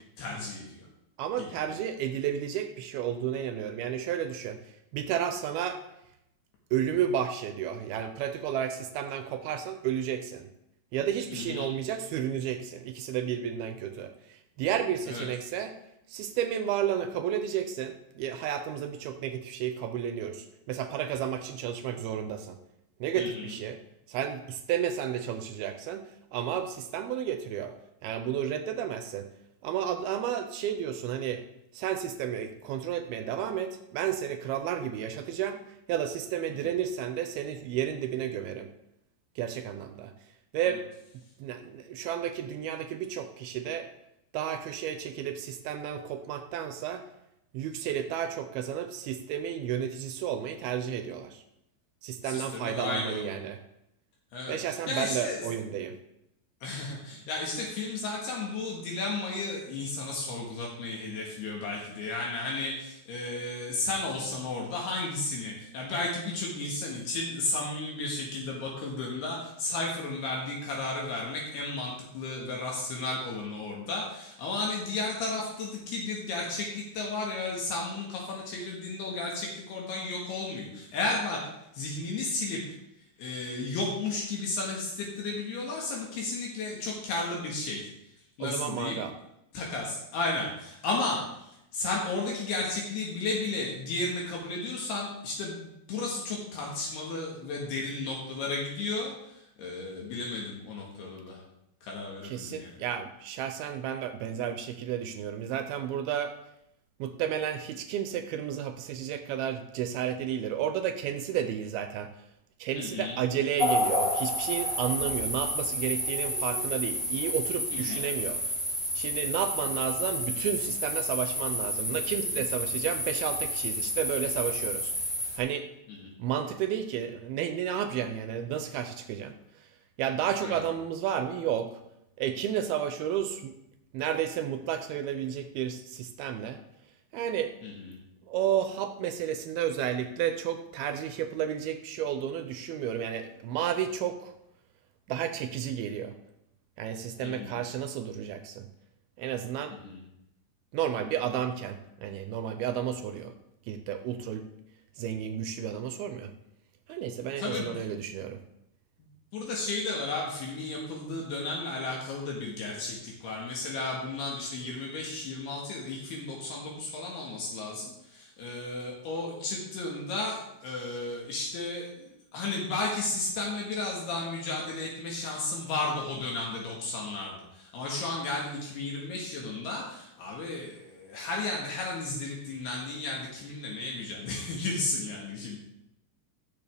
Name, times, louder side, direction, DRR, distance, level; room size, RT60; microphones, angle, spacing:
voice 1, 0.2-0.9 1.4-1.6 11.3-11.7 15.1-15.3 23.2-23.6 52.2-53.4 54.3-54.6 54.9-55.5 56.6-81.4 81.7-82.6 83.2-87.9 88.4-89.0 89.5-101.4 101.8-102.7 112.8-113.2 117.7-118.0 125.9-126.1 130.4-130.6 137.6-138.0 147.2-147.6 149.7-150.0 157.4-157.9 159.3-185.6, left 3 dB, 70° left, -2 dB, 3.5 m, -34 dB
voice 2, 1.2-4.6 4.9-5.8 6.7-10.5 10.9-15.7 16.1-22.6 23.0-23.8 24.1-27.8 28.0-29.3 29.6-31.5 31.7-35.6 35.9-38.7 39.4-40.1 40.5-40.9 41.4-43.9 44.3-47.1 47.5-51.4 52.0-53.6 54.5-56.0 88.4-89.1 102.2-106.3 107.0-112.1 112.6-118.4 118.9-124.9 125.4-125.7 126.2-129.4 129.6-129.7 130.0-131.8 132.2-133.6 133.9-136.6 137.1-137.5 138.3-144.3 145.1-146.1 146.8-148.7 149.2-149.7 150.7-153.3 153.7-154.5 155.0-156.3 156.9-158.4, right 9 dB, 80° right, 8 dB, 2.3 m, -32 dB
sound 1, 113.6-125.4, left 1 dB, 25° left, 0.8 m, -30 dB
14.5 x 7.0 x 3.5 m, 0.82 s
omnidirectional pair, 5.0 m